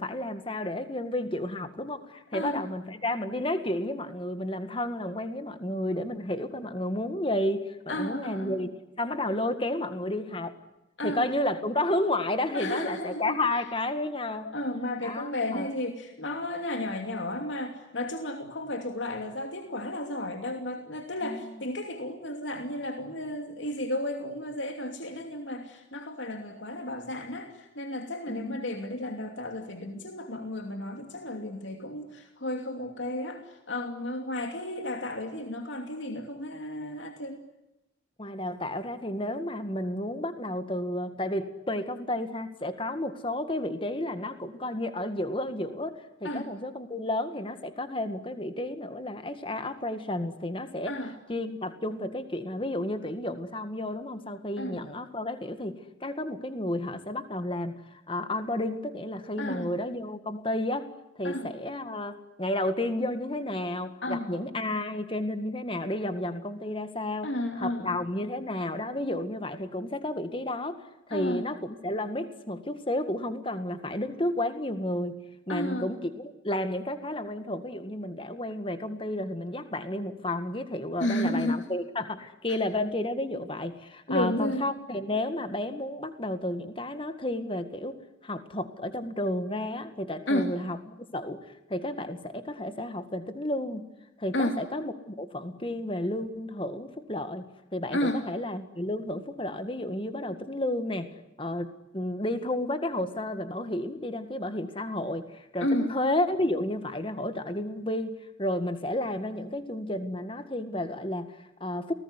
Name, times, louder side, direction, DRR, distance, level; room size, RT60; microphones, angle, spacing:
voice 1, 0.0-8.7 9.0-10.6 11.0-14.5 15.0-15.7 21.2-21.6 28.3-28.6 38.2-50.9 51.3-67.3 67.6-90.8 91.1-93.9 94.2-101.1 101.4-111.9, left 1 dB, 25° left, 9 dB, 1.9 m, -32 dB
voice 2, 7.9-8.7 11.0-11.2 12.5-13.4 14.3-37.4 46.2-46.5 50.8-51.1 54.6-54.9 59.4-59.7 61.2-61.5 64.0-64.4 67.2-68.0 71.1-71.5 75.5-75.9 81.0-81.6 84.1-84.6 90.3-90.5 94.3-94.6 97.9-98.2 105.6-105.9, left 1 dB, 80° left, 4 dB, 2.8 m, -33 dB
29.5 x 19.5 x 9.9 m, 0.93 s
head